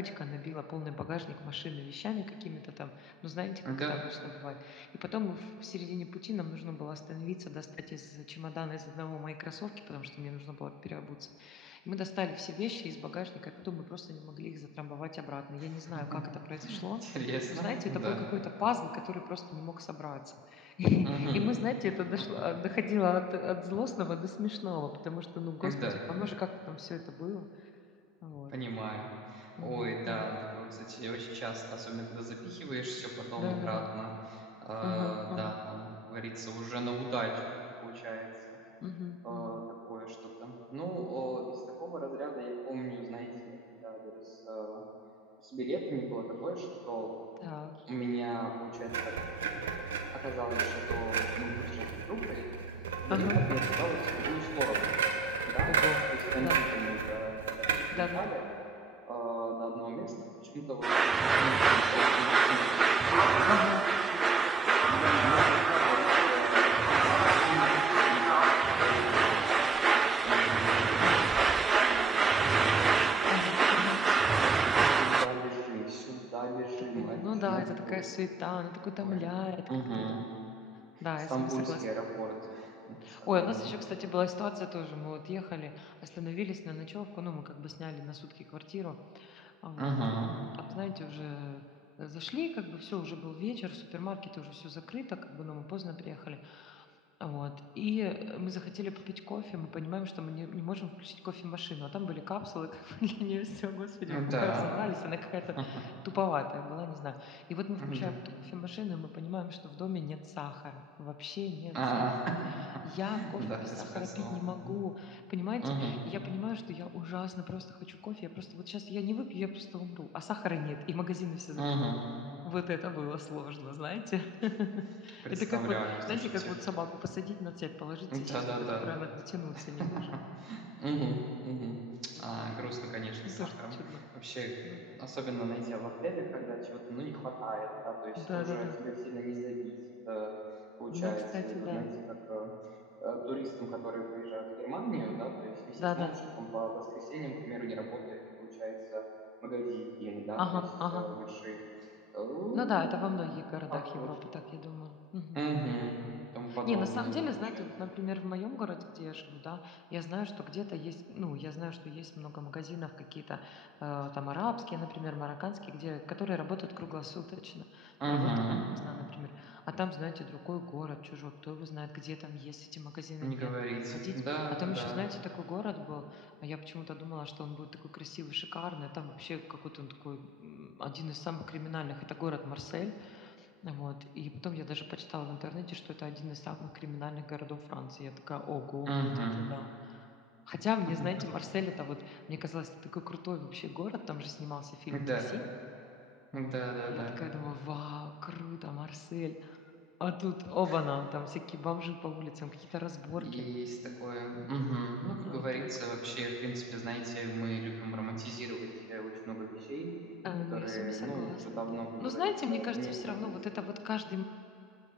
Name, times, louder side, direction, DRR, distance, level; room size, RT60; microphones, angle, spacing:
voice 1, 0.0-3.6 3.9-16.2 16.5-17.0 17.5-20.2 20.5-25.7 26.1-27.7 28.2-28.5 29.6-30.3 33.4-33.9 34.8-35.6 38.8-39.6 47.4-47.7 53.1-53.4 55.6-56.0 56.4-56.6 57.9-58.2 63.5-63.8 64.1-64.2 71.0-71.3 73.3-74.0 77.0-79.6 80.0-80.2 81.0-81.8 83.0-90.0 90.7-91.6 92.0-96.9 97.2-108.1 108.4-112.0 112.8-121.8 122.4-128.4 128.8-130.1 131.0-131.2 132.4-132.9 133.4-133.5 133.8-134.0 134.6-135.0 138.2-138.8 140.9-141.9 145.8-146.1 150.4-151.1 152.5-155.4 156.5-168.3 168.8-173.5 173.9-174.1 174.6-177.7 177.9-190.1 190.5-195.0 195.3-195.4 196.3-196.6 196.9-199.6 200.0-203.4 205.2-205.7 210.2-214.2, left 8 dB, 45° left, 8 dB, 0.8 m, -38 dB
voice 2, 3.6-4.0 15.6-16.2 16.6-18.2 21.0-21.4 25.6-26.0 28.5-37.5 37.8-38.3 39.2-39.6 39.9-44.8 45.4-47.1 47.9-49.1 50.1-52.4 53.0-54.9 55.5-55.7 56.1-58.4 59.0-60.1 60.5-62.9 63.3-63.6 64.8-69.5 70.2-71.1 71.3-71.5 71.8-73.4 73.6-73.8 74.2-74.3 75.0-78.0 79.0-79.3 79.7-80.2 81.0-83.7 89.8-90.3 104.1-104.7 105.6-105.7 107.8-108.2 111.7-112.5 113.1-114.7 115.6-116.0 121.6-122.0 125.2-126.5 128.1-128.9 129.5-130.0 130.4-131.8 132.2-134.6 134.9-139.7 140.0-140.3 140.8-141.9 142.3-142.5 143.0-149.0 149.4-150.6 150.9-151.6 152.1-153.1 153.7-154.1 155.3-156.0 156.3-157.2 157.5-157.6 168.0-168.6 173.2-175.0 188.9-189.4 194.9-195.3 196.3-197.2 203.1-209.9 210.5-212.2 212.5-212.9 213.2-213.7, right 2 dB, 40° right, 1 dB, 2.7 m, -37 dB
sound 1, 48.9-58.3, right 5 dB, 80° right, 1.0 m, -33 dB
sound 2, 60.8-75.3, right 5 dB, 25° right, 0.4 m, -26 dB
18.5 x 7.3 x 6.7 m, 2.7 s
hypercardioid pair, 85°, 0 cm